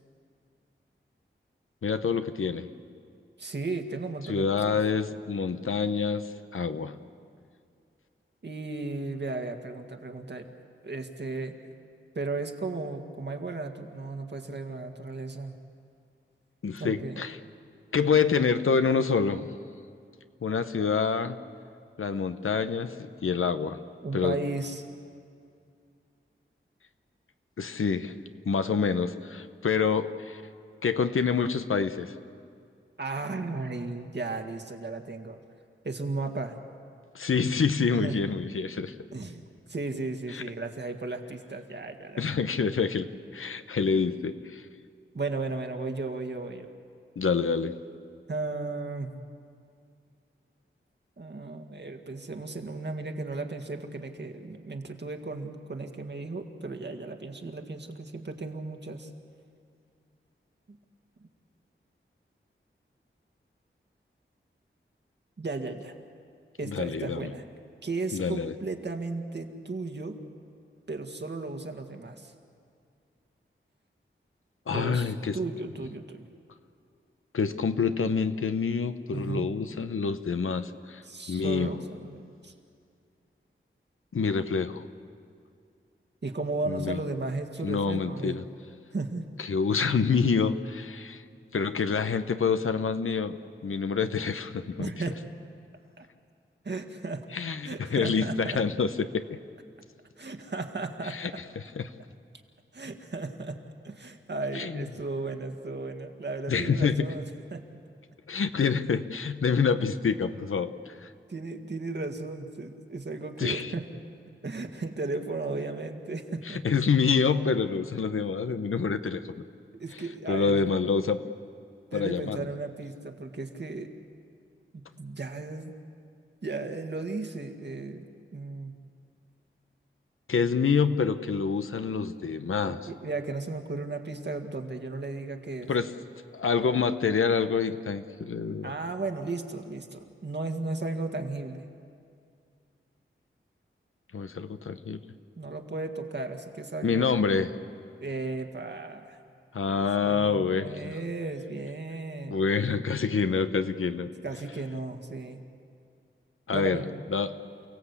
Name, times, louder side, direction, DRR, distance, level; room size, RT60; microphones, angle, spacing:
voice 1, 1.8-2.7 4.3-7.0 16.6-17.4 17.9-19.5 20.4-21.4 22.0-23.8 24.1-24.4 27.6-28.1 28.4-30.4 30.8-32.1 37.1-38.9 40.3-40.4 42.2-44.6 47.2-47.7 66.7-67.3 68.1-68.5 74.7-75.4 77.3-81.0 81.3-81.7 84.1-84.8 86.7-87.0 87.6-88.4 89.4-91.2 91.5-93.4 93.6-94.9 97.3-99.4 101.1-101.3 101.8-101.9 104.5-104.8 106.5-107.0 108.3-111.1 113.4-113.7 116.5-119.2 120.3-121.2 121.9-122.5 130.3-132.8 135.7-135.9 136.3-138.7 144.1-145.0 146.8-147.5 149.5-150.7 152.3-154.1 156.5-156.8 157.1-157.3, left 5 dB, 90° left, 10 dB, 0.9 m, -27 dB
voice 2, 3.4-4.8 8.4-10.5 10.8-11.5 12.2-15.6 16.8-17.2 24.0-24.8 33.0-35.4 35.8-36.6 37.9-38.2 39.1-42.2 45.1-46.7 48.3-49.1 51.2-59.1 65.4-66.0 66.6-67.4 67.8-70.2 70.9-72.3 74.7-76.3 79.1-79.5 81.0-82.5 86.2-88.4 88.9-89.3 94.8-95.2 96.0-96.1 96.6-97.3 97.6-98.6 100.2-101.4 102.7-103.6 103.8-107.3 107.5-107.6 108.6-108.7 111.3-113.9 114.4-116.6 119.7-120.8 121.9-123.9 124.7-125.7 126.4-128.0 128.3-128.7 132.7-135.7 138.6-141.6 145.4-147.2 148.0-149.2 149.7-152.5 154.2-155.4 156.5-157.0, right 3 dB, 55° right, 5 dB, 1.9 m, -35 dB
29.0 x 17.0 x 8.4 m, 2.3 s
wide cardioid pair, 80°, 21 cm